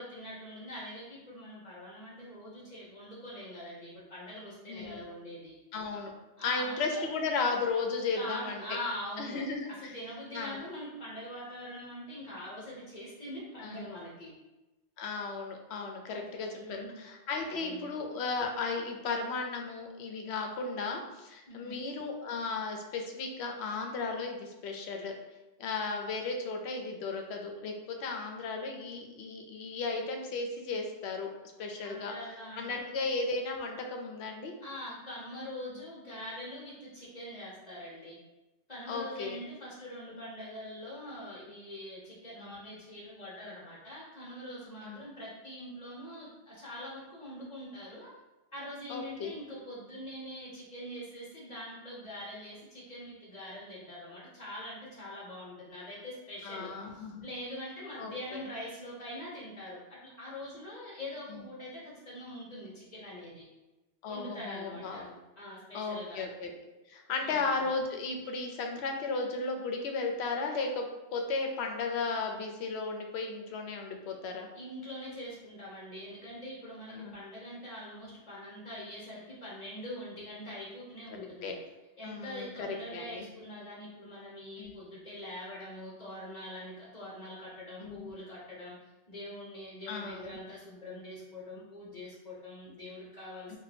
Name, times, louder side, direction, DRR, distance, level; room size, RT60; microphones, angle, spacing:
voice 1, 0.0-5.6 6.4-7.0 8.1-9.5 9.8-14.3 16.1-16.9 17.4-17.9 21.5-21.8 31.8-32.8 34.6-38.2 38.7-48.1 48.5-63.5 64.1-65.1 65.4-66.2 67.2-67.6 74.5-81.5 82.0-93.6, left 1 dB, 45° left, -6 dB, 1.0 m, -43 dB
voice 2, 4.7-5.0 5.7-6.1 6.4-8.6 9.2-9.9 10.3-10.6 13.6-14.0 15.0-25.1 25.6-31.3 31.6-32.1 32.6-34.5 38.9-39.4 42.4-42.6 44.8-45.0 48.9-49.3 56.4-57.3 58.0-58.4 61.3-61.5 64.0-65.1 65.7-66.5 66.9-70.9 71.1-74.5 76.9-77.2 81.2-81.5 82.0-83.2 84.6-84.7 87.8-88.1 89.9-90.4 93.5-93.6, left 4 dB, 80° left, 3 dB, 0.8 m, -35 dB
2.7 x 2.2 x 4.1 m, 1.1 s
omnidirectional pair, 1.1 m